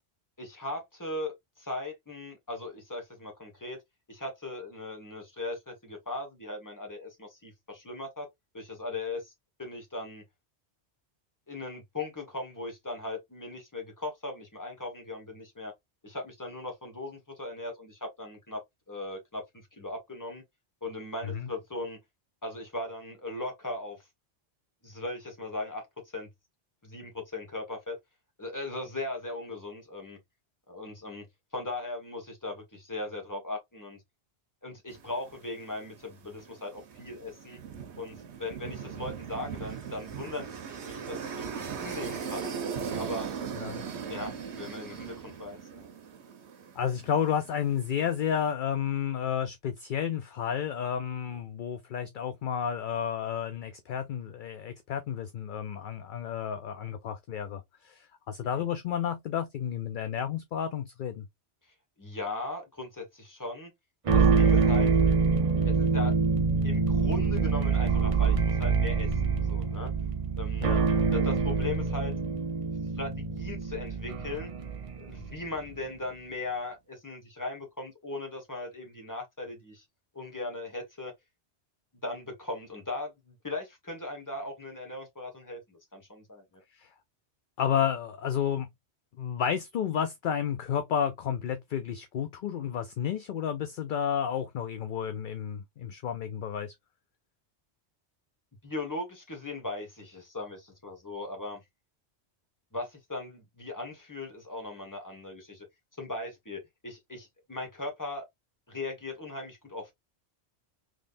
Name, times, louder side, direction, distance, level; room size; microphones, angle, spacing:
voice 1, 0.4-3.8 4.1-8.3 8.5-9.3 9.6-10.2 11.5-15.7 16.0-18.6 18.9-20.4 20.8-22.0 22.4-24.0 24.8-25.8 26.1-26.3 26.8-28.0 28.4-30.2 30.7-31.3 31.5-34.0 34.6-37.6 38.0-42.6 43.0-43.3 44.1-45.9 62.0-63.7 64.1-64.9 65.6-66.1 66.6-69.9 70.4-70.6 71.1-72.1 72.9-74.5 75.0-79.8 80.1-81.1 82.0-86.4 98.6-101.6 102.7-105.7 106.0-108.2 108.7-109.9, left 2 dB, 15° left, 1.4 m, -38 dB
sound 1, 34.9-48.5, right 6 dB, 75° right, 1.2 m, -39 dB
voice 2, 46.8-61.3 70.6-70.9 86.7-86.9 87.6-88.7 89.2-96.7, left 8 dB, 60° left, 0.6 m, -31 dB
sound 2, 64.1-75.4, right 5 dB, 40° right, 0.5 m, -25 dB
3.7 x 3.2 x 2.5 m
omnidirectional pair, 1.1 m